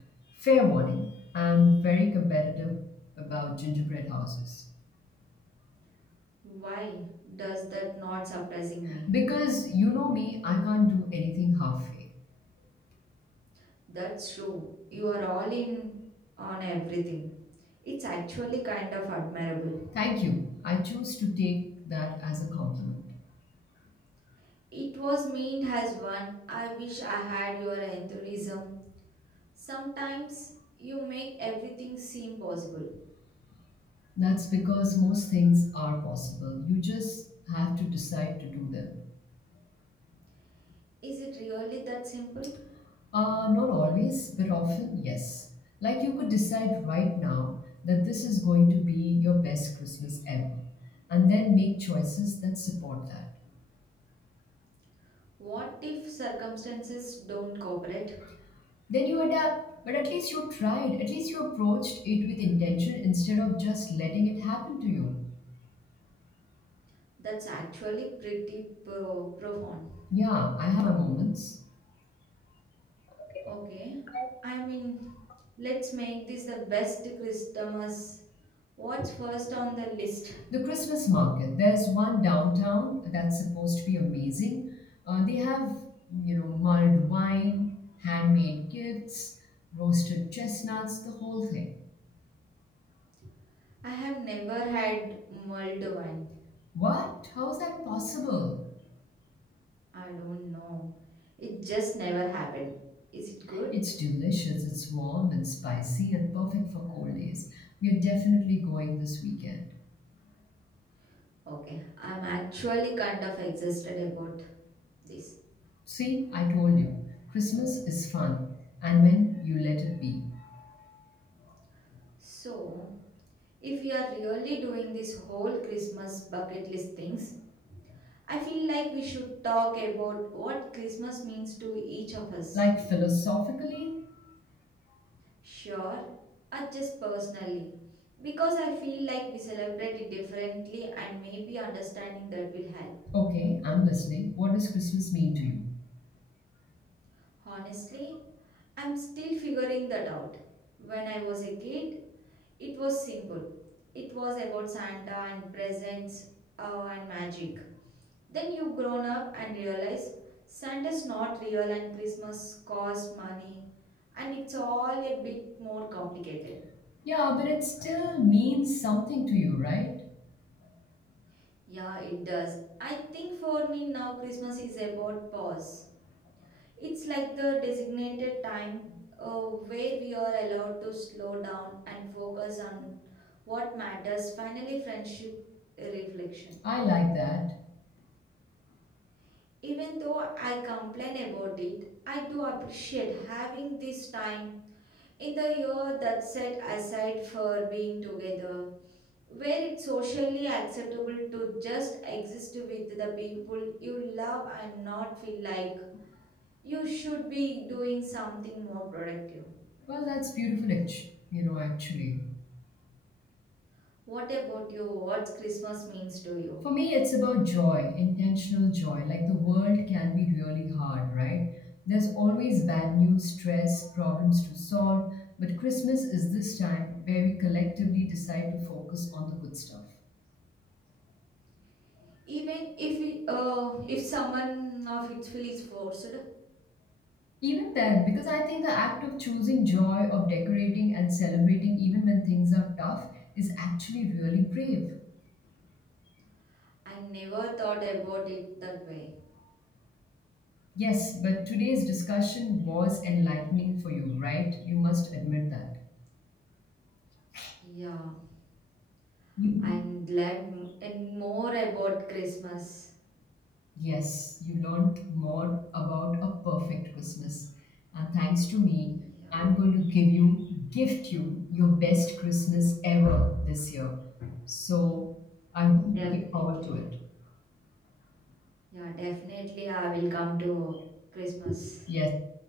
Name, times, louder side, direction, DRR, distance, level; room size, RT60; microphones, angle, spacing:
voice 1, 0.3-1.1 1.3-2.8 3.2-4.6 8.9-12.0 19.9-21.6 21.8-23.0 34.2-37.2 37.5-39.0 43.1-45.4 45.8-47.5 47.8-50.6 51.1-53.2 58.9-65.2 70.1-71.6 74.1-74.3 80.5-84.6 85.1-85.8 86.1-87.7 88.0-89.3 89.7-91.7 96.7-98.6 103.7-109.7 115.9-117.0 117.3-118.4 118.8-121.0 132.5-134.0 143.1-145.7 167.0-169.9 186.6-187.5 201.0-201.1 209.9-211.0 211.3-212.2 216.6-221.4 221.9-229.8 237.4-243.1 243.4-244.8 249.4-249.5 250.8-255.7 257.3-257.5 259.4-259.7 263.8-267.4 267.9-268.9 269.3-273.9 274.2-275.1 275.5-276.9 281.9-282.1, left 4 dB, 75° left, 1 dB, 0.6 m, -27 dB
voice 2, 6.4-9.0 13.5-14.7 14.9-15.9 16.4-17.3 17.8-19.8 24.7-28.7 29.6-30.5 30.8-32.9 41.0-42.5 55.4-58.2 67.2-69.8 73.5-74.0 74.4-75.0 75.6-78.2 78.8-80.4 93.8-96.2 99.9-100.9 101.4-102.7 103.1-103.7 111.5-114.5 115.0-115.3 122.2-122.9 123.6-127.3 128.3-132.6 135.4-136.1 136.5-137.7 138.2-142.9 147.4-148.1 148.8-150.2 150.8-151.9 152.6-153.4 153.9-156.2 156.6-157.6 158.3-160.1 160.5-163.6 164.1-166.6 171.7-175.8 176.8-178.8 179.2-185.3 185.8-186.6 189.6-191.7 192.1-194.5 194.9-198.7 199.3-205.7 206.6-209.5 214.1-216.6 232.3-236.2 246.8-249.1 257.6-258.2 259.6-262.9 268.9-269.5 275.8-276.7 278.7-280.7 281.1-281.9, right 2 dB, 70° right, -3 dB, 1.4 m, -34 dB
3.8 x 3.4 x 2.8 m, 0.81 s
wide cardioid pair, 110°, 17 cm